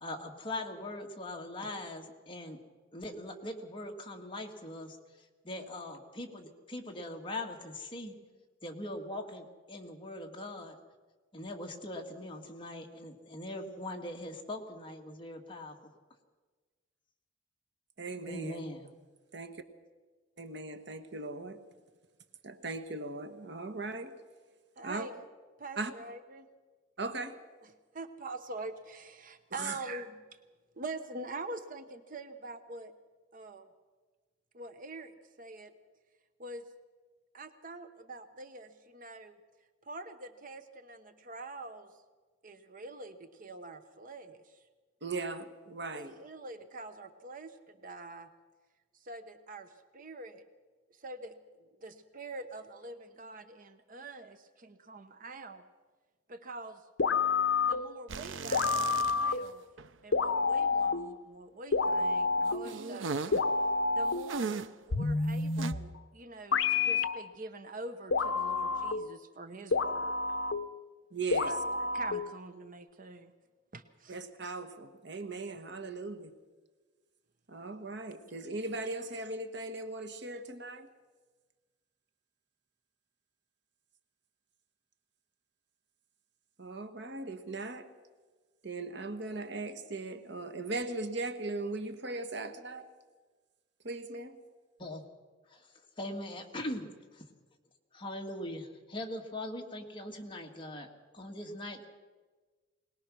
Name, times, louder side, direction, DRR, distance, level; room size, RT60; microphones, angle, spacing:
voice 1, 0.0-2.6 2.9-8.2 8.6-10.8 11.3-15.8 18.3-18.9 94.8-95.0 95.5-95.7 96.0-97.2 97.9-100.9 101.1-101.8, left 1 dB, 25° left, 2 dB, 1.9 m, -41 dB
voice 2, 18.0-18.6 19.3-19.6 20.4-21.6 22.4-24.2 24.8-25.1 25.8-25.9 27.0-27.4 29.6-29.8 45.0-46.2 71.1-71.6 74.1-76.3 77.5-80.9 86.6-87.9 88.6-92.9 93.8-94.4, right 3 dB, 65° right, 8 dB, 1.3 m, -38 dB
voice 3, 24.8-25.2 25.6-26.5 27.6-30.2 30.7-32.9 33.3-33.7 34.5-35.7 36.4-36.6 37.3-39.4 39.8-41.9 42.4-44.6 45.9-48.3 49.0-50.4 51.0-51.4 51.7-55.6 56.3-56.8 57.6-59.6 60.0-63.1 63.9-70.1 71.4-73.3 73.7-74.2, right 2 dB, 45° right, 9 dB, 0.9 m, -45 dB
sound 1, 57.0-58.0 58.5-59.6 60.1-61.2 61.7-62.8 63.3-64.4 64.9-66.0 66.5-67.3 68.1-69.2 69.7-70.8 71.3-72.4, left 4 dB, 70° left, 0.8 m, -29 dB
sound 2, 58.1-59.5 59.8-59.9 62.6-63.5 64.2-64.8 65.6-65.7, right 4 dB, 80° right, 0.7 m, -37 dB
21.5 x 19.5 x 6.2 m, 1.4 s
head